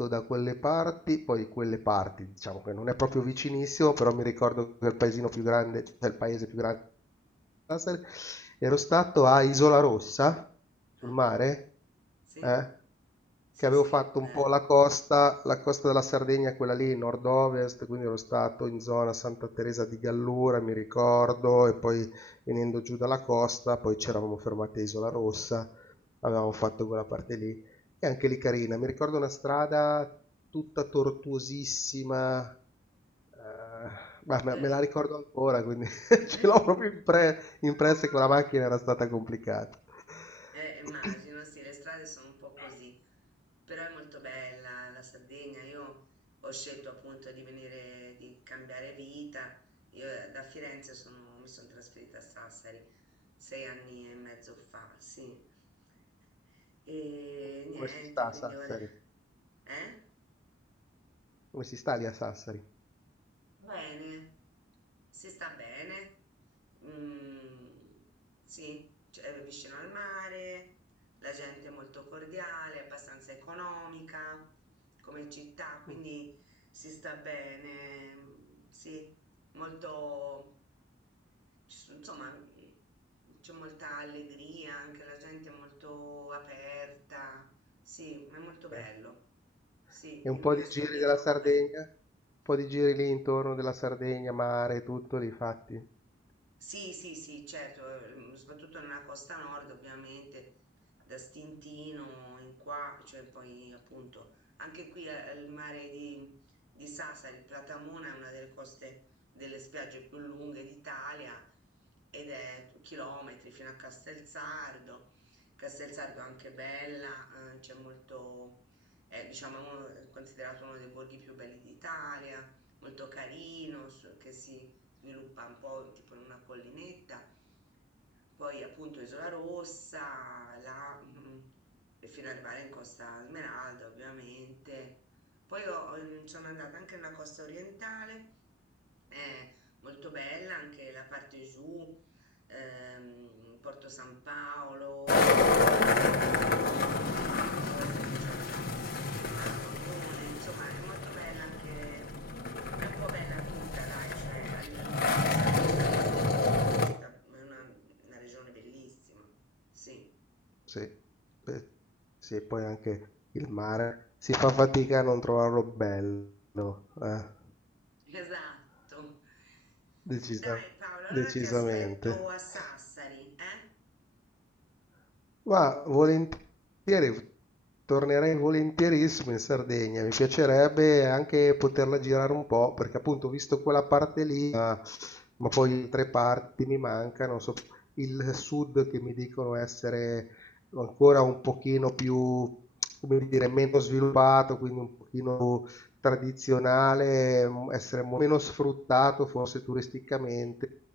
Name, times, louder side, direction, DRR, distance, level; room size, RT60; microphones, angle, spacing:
voice 1, 0.0-6.8 7.7-10.4 11.0-11.6 12.4-12.6 13.6-25.6 26.2-27.5 28.0-30.1 30.5-32.5 33.4-39.7 39.9-40.5 41.0-41.1 42.6-42.7 58.2-58.8 61.5-62.6 88.7-88.8 90.2-91.8 92.5-95.8 160.7-160.9 161.5-161.6 162.3-163.0 163.3-164.0 164.2-166.3 166.5-167.3 170.1-170.6 171.1-172.1 175.5-176.3 176.9-177.2 177.9-192.5 193.0-194.9 195.1-200.7, left 1 dB, 15° left, 11 dB, 0.7 m, -27 dB
voice 2, 13.5-14.5 34.5-34.9 36.3-36.5 40.5-42.9 43.7-46.0 46.4-49.6 49.9-52.9 53.4-55.4 56.5-59.0 59.7-60.0 63.6-64.3 65.1-66.1 66.8-68.0 68.5-70.6 71.2-74.5 75.0-79.1 79.5-80.5 81.7-82.8 83.3-87.5 87.9-89.2 89.9-91.6 96.6-100.4 101.1-104.3 104.6-106.3 106.7-109.0 109.3-111.4 112.1-118.5 119.1-122.5 122.8-124.7 125.0-127.3 128.4-131.4 132.0-134.9 135.5-138.2 139.1-145.2 145.7-148.7 149.3-152.2 152.8-159.3 159.7-160.1 162.3-162.5 168.1-169.7 170.1-173.7, right 1 dB, 85° right, 1 dB, 3.7 m, -45 dB
sound 1, 145.1-156.9, left 3 dB, 50° left, 1.6 m, -29 dB
14.5 x 7.6 x 5.2 m, 0.42 s
head